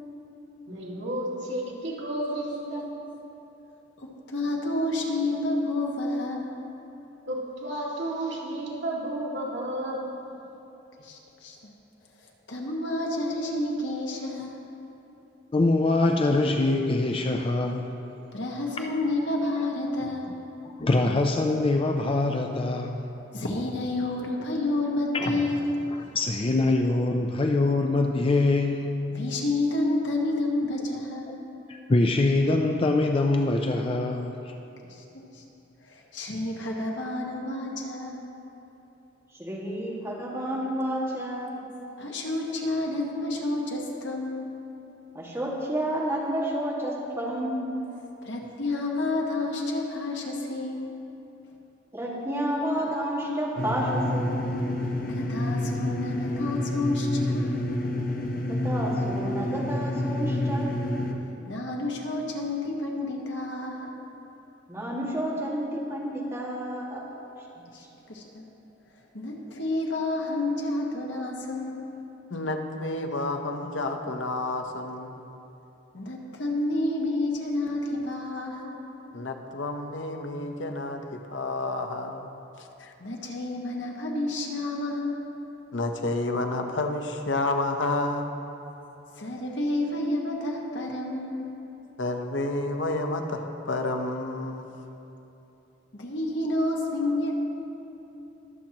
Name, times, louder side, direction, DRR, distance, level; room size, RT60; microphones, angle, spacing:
voice 1, 0.7-3.0 7.3-10.3, right 1 dB, 65° right, -5 dB, 2.1 m, -32 dB
voice 2, 4.0-6.7 11.0-11.7 12.5-14.6 18.3-20.3 23.3-25.7 29.1-31.5 34.8-35.4 35.8-38.2 42.0-44.6 48.2-50.9 55.1-57.6 61.4-64.0 67.7-68.4 69.1-71.9 75.9-78.8 83.0-85.2 89.1-91.5 95.9-97.3, left 2 dB, 70° left, -1 dB, 1.5 m, -30 dB
voice 3, 15.5-17.9 20.8-23.0 25.1-25.3 26.0-28.9 31.3-31.4 31.7-34.5, left 2 dB, 30° left, 3 dB, 0.4 m, -24 dB
voice 4, 39.4-41.6 45.1-47.8 51.9-54.4 58.5-60.8 64.7-67.0, right 1 dB, 15° right, -5 dB, 1.9 m, -30 dB
sound 1, 53.6-61.1, left 1 dB, 50° left, 0.9 m, -28 dB
voice 5, 72.3-75.3 79.1-82.3 82.6-82.9 85.7-88.4 92.0-94.7, left 2 dB, 85° left, 5 dB, 0.8 m, -30 dB
22.0 x 7.4 x 3.0 m, 3.0 s
head